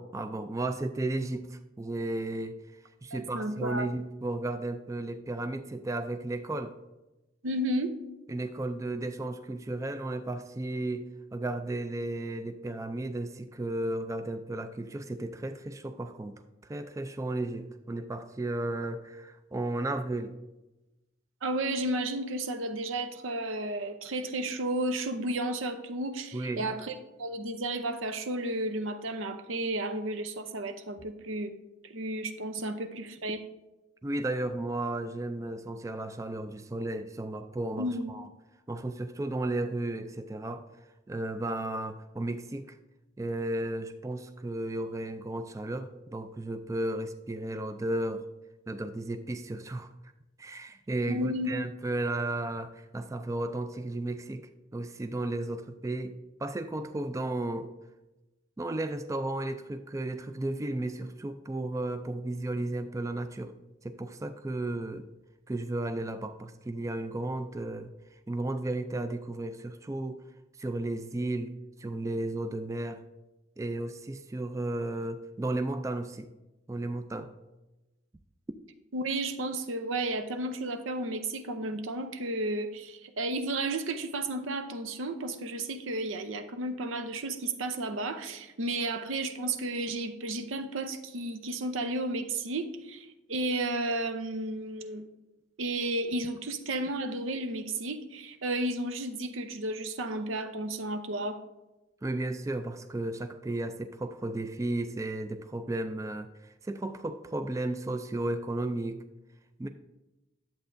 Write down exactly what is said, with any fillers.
Ah bon, moi c'était l'Égypte. J'ai, je suis parti en Sympa. Égypte pour regarder un peu les pyramides. C'était avec l'école, Mhm. une école de d'échange culturel. On est parti regarder les, les pyramides ainsi que regarder un peu la culture. C'était très très chaud par contre, très très chaud en Égypte. On est parti euh, en avril. Ah oui, j'imagine que ça doit déjà être euh, très très chaud, chaud bouillant surtout. Et Oui, après, dans le désert, il va faire chaud le, le matin, mais après, arrivé le soir, ça va être un peu plus, plus, je pense, un peu plus frais. oui. D'ailleurs, moi j'aime sentir la chaleur du soleil sur ma peau en Mhm. marchant, marchant surtout dans les rues, et cetera. Euh, ben, au Mexique, euh, je pense qu'il y aurait une grande chaleur, donc je peux respirer l'odeur, l'odeur des épices surtout, et goûter un Oui. peu la, la saveur authentique du Mexique, aussi dans les autres pays. Pas celle qu'on trouve dans, dans les restaurants et les trucs, les trucs de ville, mais surtout pour, euh, pour visualiser un peu la nature. C'est pour ça que, que je veux aller là-bas, parce qu'il y a une grande, euh, une grande vérité à découvrir, surtout sur les îles, sur les eaux de mer, et aussi sur, euh, dans les montagnes aussi, dans les montagnes. Oui, je pense que ouais, il y a tellement de choses à faire au Mexique en même temps que euh, il faudra juste que tu fasses un peu attention parce que je sais qu'il y a, il y a quand même pas mal de choses qui se passent là-bas. Mais après, je pense que j'ai j'ai plein de potes qui, qui sont allés au Mexique et euh, et ils ont tous tellement adoré le Mexique. Euh, ils ont juste dit que tu dois juste faire un peu attention à toi. Oui, bien sûr, parce que chaque pays a ses propres défis, ses des problèmes, euh, ses propres problèmes socio-économiques. Mais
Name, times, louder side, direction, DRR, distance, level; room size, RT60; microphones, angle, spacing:
voice 1, 0.0-2.6 3.0-6.7 8.3-16.4 16.7-20.3 26.3-26.7 34.0-38.3 38.7-40.7 41.1-42.8 43.2-48.2 48.7-49.9 50.4-57.7 58.6-63.5 63.8-65.1 65.5-67.9 68.3-70.2 70.6-71.5 71.8-73.0 73.6-76.3 76.7-77.3 102.0-106.3 106.6-109.0 109.6-109.7, right 2 dB, 15° right, 8 dB, 0.3 m, -34 dB
voice 2, 3.1-3.9 7.4-7.9 21.4-31.5 31.9-33.4 37.8-38.1 51.1-51.5 78.9-95.0 95.6-101.4, right 1 dB, 85° right, 8 dB, 0.7 m, -33 dB
10.5 x 7.8 x 2.6 m, 1.0 s
head